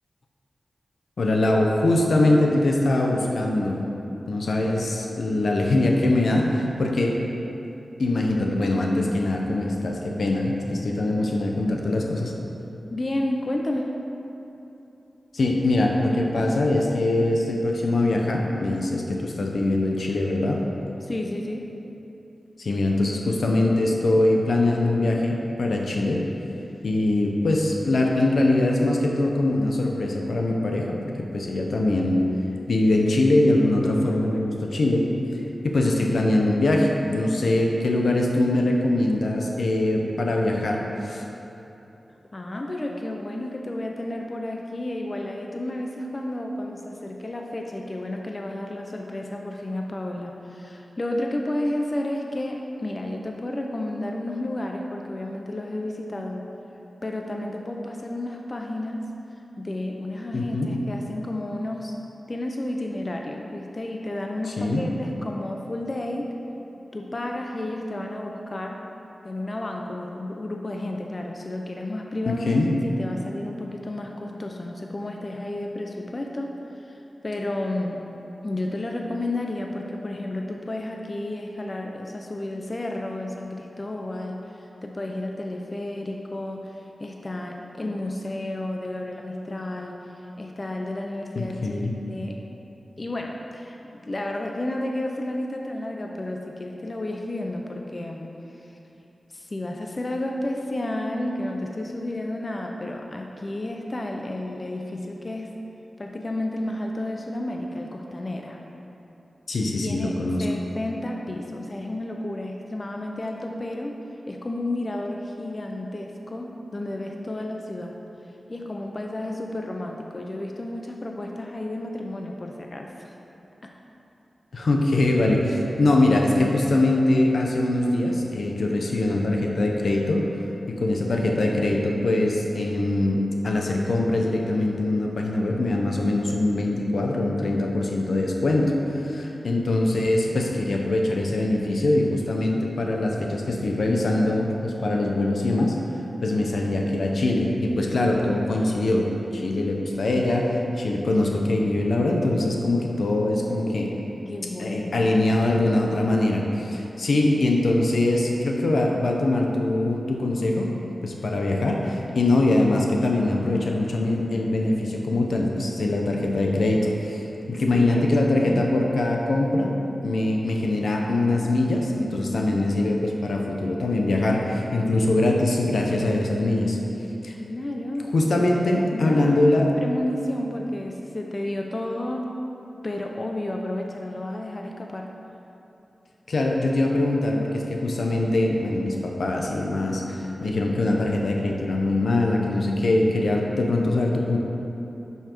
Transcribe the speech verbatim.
Hola Lau, justamente a ti te estaba buscando. No sabes la alegría que me da, porque imagínate, bueno, antes que nada, ¿cómo estás? Qué pena, es que estoy tan emocionado de contarte las cosas. Bien, cuéntame. Sí, mira, lo que pasa es que estoy próximo a viajar. Me dices que tú estás viviendo en Chile, ¿verdad? Sí, sí, sí. Sí, mira, entonces justamente estoy planeando un viaje para Chile y pues la, en realidad es más que todo como una sorpresa para mi pareja porque pues ella también vive en Chile y de alguna otra forma le gustó Chile y pues estoy planeando un viaje. No sé qué lugares tú me recomiendas eh, para viajar. Ah, pero qué bueno que te voy a tener por aquí. E igual ahí tú me avisas cuando, cuando se acerque la fecha y qué bueno que le vas a dar la sorpresa por fin a Paola. Lo otro que puedes hacer es que, mira, yo te puedo recomendar unos lugares porque obviamente los he visitado, pero también te puedo pasar unas páginas de unas agencias que Ujú. hacen como unos, tienen su itinerario, ¿viste? Y te dan unos Sí, paquetes como full day. Tú pagas y ellos te van a buscar en una van con un gru- grupo de gente, claro. Si lo quieres más ok. privado, sí te va a salir un poquito más costoso. No sé cómo estés ahí de presupuesto, pero mm, yo te lo recomendaría porque, por ejemplo, tú puedes aquí escalar, o sea, subir el cerro de San Cristóbal, te puedes ir al teleférico, está el museo de Gabriela Mistral, está el de la Universidad de Ok. Chile. Y bueno, la verdad que no te quiero hacer la lista tan larga, pero si quieres te la voy escribiendo porque si vas a hacer algo especial, que no te estoy sugiriendo nada, pero aquí está el, el edificio que es prácticamente el más alto de Sudamérica, el Costanera. Sí, sí, sí, lo Tiene conozco. sesenta pisos, o sea, es una locura, es extremadamente alto, pero es como un mirador gigantesco donde ves toda la ciudad. Y es como un paisaje súper romántico. Yo he visto muchas propuestas ahí de matrimonio, por si acaso. Ok, vale. No, mira, es que justamente hace unos días eh, yo recibí una tarjeta de crédito y con esa tarjeta de crédito, pues em, al hacer compras directamente en una página web me dan más o menos un veinticuatro o un treinta por ciento de descuento. Entonces, pues quería aprovechar ese beneficio y justamente para las fechas que estoy revisando, pues para los vuelos y demás, pues me salía que era Chile. Y pues claro, todo coincidió. Chile le gusta a ella, Chile conozco que ahí vive Laura, entonces como que todo es como que Qué eh, bueno. alineado de alguna otra manera. Sí, y entonces creo que va, va a tomar tu, tu consejo pues para viajar y no, y además que también aprovechar mucho mi- el beneficio como tal pues, de la tarjeta de crédito. Porque imagínate que la tarjeta por cada compra me, me genera unas millas, entonces también me sirve pues para futuro también viajar, incluso gratis gracias a esas millas. Claro. Justamente hablando de Con la... premonición, porque si se te dio todo, pero obvio, aprovecha, no lo vas a dejar escapar. Claro, yo te iba a preguntar, porque es que justamente, bueno, mis papás y demás me dijeron que una tarjeta de crédito era muy mala, que no sé qué, y quería de pronto saber tu punto.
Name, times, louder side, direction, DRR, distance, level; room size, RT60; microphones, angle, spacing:
voice 1, 1.2-3.8 4.3-7.2 8.0-12.3 15.3-20.6 22.6-26.2 26.8-32.2 32.7-35.0 35.6-41.2 60.3-60.7 64.6-64.8 72.3-72.7 91.4-91.9 109.5-110.5 124.5-130.2 130.7-138.8 139.0-145.8 146.2-149.0 149.3-153.9 154.6-160.7 161.0-169.8 170.0-176.8 177.2-177.3 178.1-179.7 186.3-194.4, left 2 dB, 80° left, 0 dB, 0.7 m, -22 dB
voice 2, 12.9-13.9 21.0-21.7 42.3-56.4 57.0-61.9 62.3-66.3 66.9-68.8 69.2-78.0 78.4-90.0 90.4-92.4 93.0-98.8 99.3-105.6 106.0-108.6 109.8-114.0 114.3-118.0 118.5-123.2 123.6-123.7 152.3-152.8 154.3-155.1 167.7-169.0 177.4-179.4 179.8-182.4 182.8-185.1, left 1 dB, 45° left, 1 dB, 0.6 m, -32 dB
6.0 x 5.7 x 4.5 m, 3.0 s
cardioid pair, 40°, 0 cm